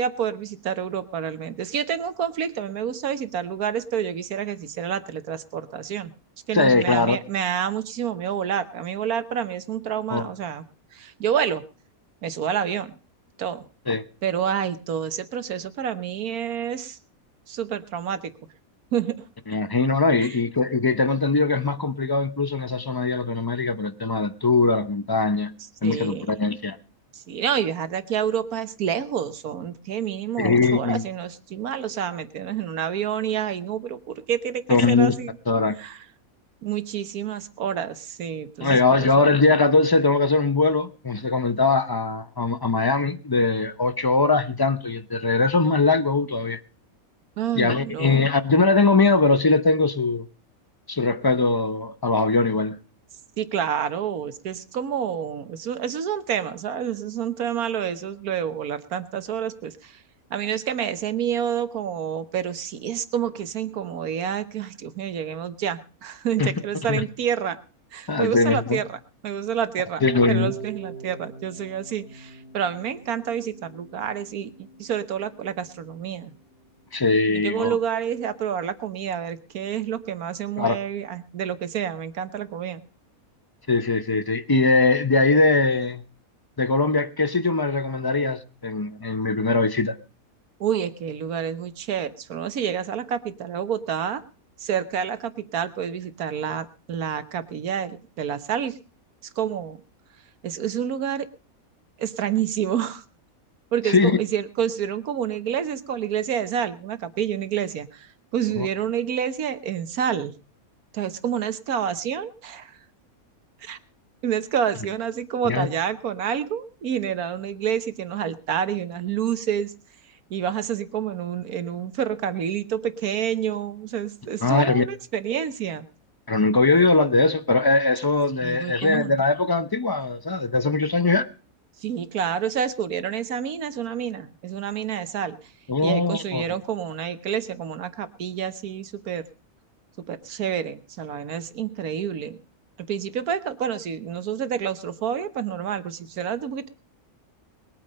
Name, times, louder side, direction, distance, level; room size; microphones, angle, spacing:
voice 1, 0.0-6.1 6.5-10.6 10.9-11.6 12.2-12.9 13.4-13.6 14.2-17.0 17.5-18.3 18.9-19.2 25.8-26.3 27.1-35.4 35.8-36.0 36.6-39.3 47.4-48.2 53.4-60.0 60.3-67.6 67.9-70.0 70.3-74.5 74.8-76.3 77.3-82.8 90.6-94.2 94.6-98.8 99.4-99.8 100.4-101.3 102.0-103.0 103.7-110.3 110.9-112.8 113.6-113.8 114.2-119.7 120.3-125.9 128.4-129.1 131.8-135.4 135.8-139.2 140.1-142.4 142.9-146.7, right 8 dB, 85° right, 1.6 m, -28 dB
voice 2, 6.5-7.2 10.1-10.3 13.9-14.0 19.5-25.5 25.8-26.8 30.4-31.0 34.7-35.1 35.5-35.8 38.6-46.6 47.5-50.2 50.9-52.8 66.4-66.5 66.9-67.0 68.1-68.8 70.0-70.5 76.9-77.8 80.6-80.8 83.7-86.0 86.6-90.0 103.9-104.2 108.6-108.7 115.4-115.7 124.4-124.9 126.3-131.3 135.7-136.4, left 3 dB, 25° left, 0.5 m, -21 dB
Harp, 70.0-76.1, right 6 dB, 80° left, 4.2 m, -39 dB
21.0 x 8.8 x 5.2 m
omnidirectional pair, 1.5 m